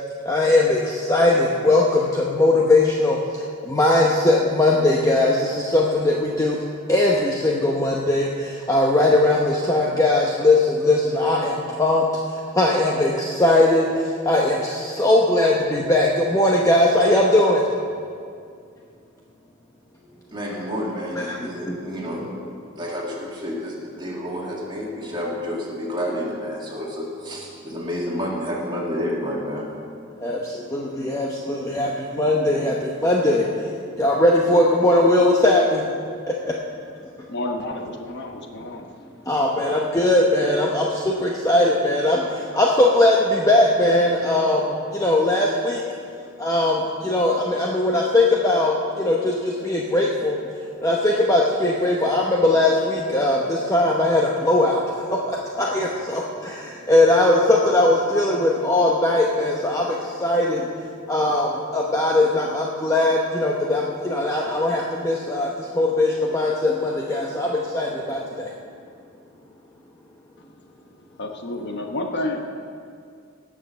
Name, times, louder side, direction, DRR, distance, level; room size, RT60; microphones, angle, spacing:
voice 1, 0.2-6.6 6.9-17.6 21.1-21.8 30.2-35.9 36.3-36.6 37.2-37.3 39.2-45.8 46.4-50.4 50.8-60.7 61.1-68.5, left 1 dB, 15° left, -3 dB, 0.9 m, -20 dB
voice 2, 20.3-29.7, equal, 20° right, -3 dB, 2.3 m, -30 dB
voice 3, 37.3-38.8 71.2-72.5, left 1 dB, 55° left, 3 dB, 1.1 m, -30 dB
18.5 x 6.3 x 6.7 m, 2.3 s
head